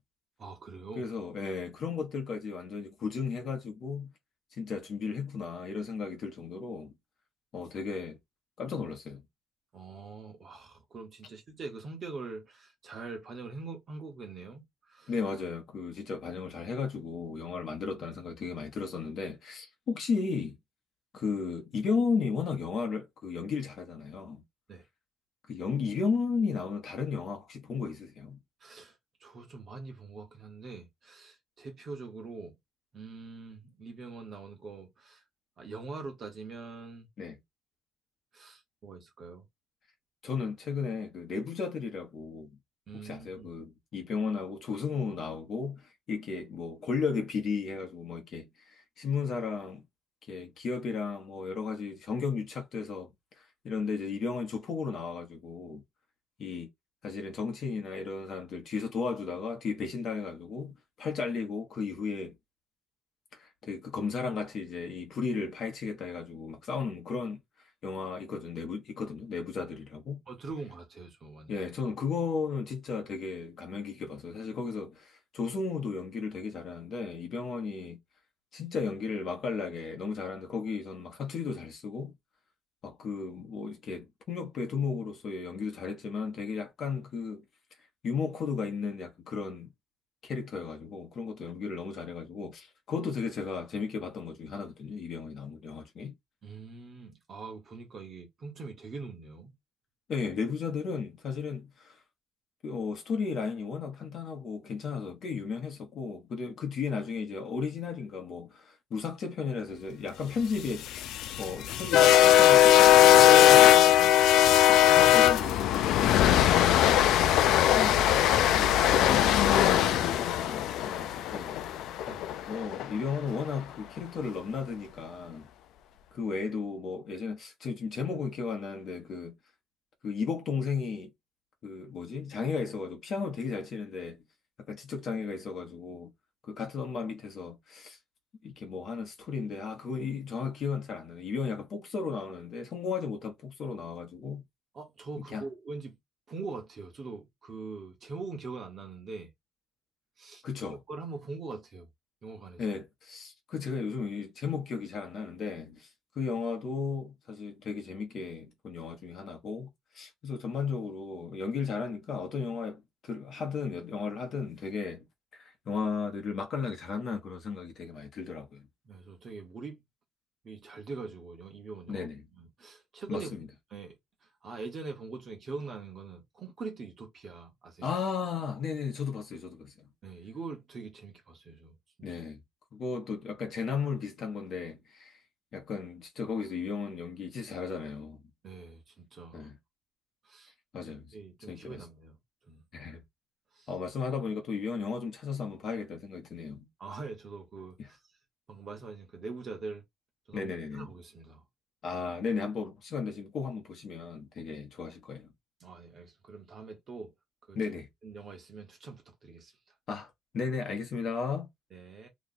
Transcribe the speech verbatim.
아, 그래요? 그래서 예, 그런 것들까지 완전히 고증해가지고 진짜 준비를 했구나 이런 생각이 들 정도로 어, 되게 깜짝 놀랐어요. 어, 와, 그럼 진짜 실제 그 성격을 잘 반영을 한 거, 한 거겠네요? 네, 맞아요. 그 진짜 반영을 잘 해가지고 영화를 만들었다는 생각이 되게 많이 들었었는데 혹시 그 이병헌이 워낙 영화를 그 연기를 잘하잖아요. 네. 그 연기 이병헌이 나오는 다른 영화 혹시 본 거 있으세요? 저 좀 많이 본 것 같긴 한데, 대표적으로, 음, 이병헌 나오는 거, 아, 영화로 따지면, 네. 뭐가 있을까요? 저는 최근에 그 내부자들이라고 혹시 아세요? 음, 그 이병헌하고 조승우 나오고 이렇게 뭐 권력의 비리 해가지고 뭐 이렇게 신문사랑 이렇게 기업이랑 뭐 여러 가지 정경 유착돼서 이런데 이제 이병헌이 조폭으로 나와가지고 이 사실은 정치인이나 이런 사람들 뒤에서 도와주다가 뒤에 배신당해가지고 팔 잘리고 그 이후에 되게 그 검사랑 같이 이제 이 불의를 파헤치겠다 해가지고 막 싸우는 그런 영화 있거든요. 내부 있거든요. 내부자들이라고. 어, 들어본 것 같아요, 저 많이. 예, 저는 그거는 진짜 되게 감명 깊게 봤어요. 사실 거기서 조승우도 연기를 되게 잘하는데 이병헌이 진짜 연기를 맛깔나게 너무 잘하는데 거기서는 막 사투리도 잘 쓰고 막 그 뭐 이렇게 폭력배 두목으로서의 연기도 잘했지만 되게 약간 그 유머 코드가 있는 약간 그런 캐릭터여가지고 그런 것도 연기를 너무 잘해가지고 그것도 되게 제가 재밌게 봤던 것 중에 하나거든요. 이병헌이 나온 영화 중에. 음, 아, 보니까 이게 평점이 되게 높네요. 네, 내부자들은 사실은 어, 스토리 라인이 워낙 탄탄하고 괜찮아서 꽤 유명했었고, 그, 그 뒤에 나중에 이제 오리지널인가 뭐, 무삭제 편이라서 이제 약간 편집이, 어, 편집이 좀 심해가지고, 하나 버전도 있었는데, 그거는 되게 재밌게 잘 봤었고, 뭐, 이병헌은 워낙 그 캐릭터를 넘나드니까, 그 외에도 뭐, 예전에, 지금 지금 제목은 기억 안 나는데, 그, 그 이복 동생이 그 뭐지 장애가 있어가지고 피아노를 되게 잘 치는데 약간 지적 장애가 있어가지고 그 같은 엄마 밑에서 이렇게 뭐 하는 스토리인데 아 그거 이- 정확히 기억은 잘 안 나네. 이병헌이 약간 복서로 나오는데 성공하지 못한 복서로 나와가지고 아, 저 이렇게 그거 하- 왠지 본 것 같아요. 저도 그 제목은 기억은 안 나는데, 그 그쵸. 역할을 한번 본 것 같아요. 영화관에서. 예, 그 제가 요즘 이 제목 기억이 잘 안 나는데 그 영화도 사실 되게 재밌게 본 영화 중에 하나고 그래서 전반적으로 연기를 잘하니까 어떤 영화 들 하든 영화를 하든 되게 영화들을 맛깔나게 잘한다는 그런 생각이 되게 많이 들더라고요. 네, 저 되게 몰입이 잘 돼가지고, 영- 이병헌 영화. 네네. 보면. 최근에, 맞습니다. 네, 아, 예전에 본 것 중에 기억나는 거는 콘크리트 유토피아 아세요? 아, 네네. 저도 봤어요. 저도 봤어요. 네, 이걸 되게 재밌게 봤어요, 저, 진짜. 네. 그것도 약간 재난물 비슷한 건데 약간 진짜 거기서 이병헌 연기 진짜 잘하잖아요. 네, 진짜. 네. 맞아요. 네, 좀 재밌게 기억에 봤어요. 남네요. 좀. 네. 어, 말씀하다 보니까 또 이병헌 영화 좀 찾아서 한번 봐야겠다는 생각이 드네요. 아, 예, 저도 그, 방금 말씀하신 그 내부자들, 저도 한번 네네네네. 찾아보겠습니다. 아, 네네. 한번 시간 되시면 꼭 한번 보시면 되게 좋아하실 거예요. 아, 네, 알겠습니다. 그럼 다음에 또 그 네네. 재밌는 영화 있으면 추천 부탁드리겠습니다. 아, 네네. 알겠습니다. 네.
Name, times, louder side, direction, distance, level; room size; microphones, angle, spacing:
voice 1, 0.4-1.1 9.7-15.1 24.7-24.8 28.6-32.5 32.9-35.2 35.6-37.1 38.3-39.4 42.9-43.5 70.3-71.6 96.4-99.6 116.9-117.7 122.1-122.3 144.7-146.0 146.3-149.3 150.2-150.4 150.7-151.9 152.2-152.6 168.8-169.8 170.4-172.1 172.4-173.3 173.7-174.0 174.2-177.9 180.0-181.7 188.4-189.5 190.2-190.5 190.8-192.2 192.5-192.6 193.5-193.7 196.8-198.0 198.5-199.8 200.3-201.4 205.6-207.1 207.5-207.6 208.0-209.5 211.7-212.1, right 4 dB, 35° right, 1.2 m, -43 dB
voice 2, 1.0-4.1 4.6-6.9 7.5-8.2 8.6-9.2 15.1-20.6 21.1-24.4 25.5-28.4 37.2-37.4 40.2-42.6 43.0-45.8 46.1-49.8 50.3-53.1 53.4-55.8 56.4-56.7 57.0-62.3 63.3-67.4 67.8-70.2 71.5-78.0 78.5-82.1 82.8-87.4 88.0-89.7 90.2-96.1 100.1-102.0 102.6-110.9 111.4-114.1 114.7-117.0 117.7-121.6 122.5-125.5 126.1-129.3 130.0-131.1 131.6-134.2 134.7-136.1 136.5-138.0 138.4-144.4 145.3-145.4 150.4-150.8 152.6-155.9 156.1-165.0 165.3-168.7 171.9-172.3 173.1-173.5 177.8-179.7 182.0-182.4 182.7-185.2 185.5-188.2 189.3-189.6 190.7-191.1 191.5-191.8 192.7-193.0 193.7-196.7 197.8-197.9 200.3-200.9 201.8-205.3 207.5-207.9 209.9-211.5, left 5 dB, 45° left, 1.0 m, -35 dB
sound 1, 110.7-122.9, left 12 dB, 80° left, 0.3 m, -20 dB
3.0 x 2.4 x 3.9 m
cardioid pair, 180°, 0 cm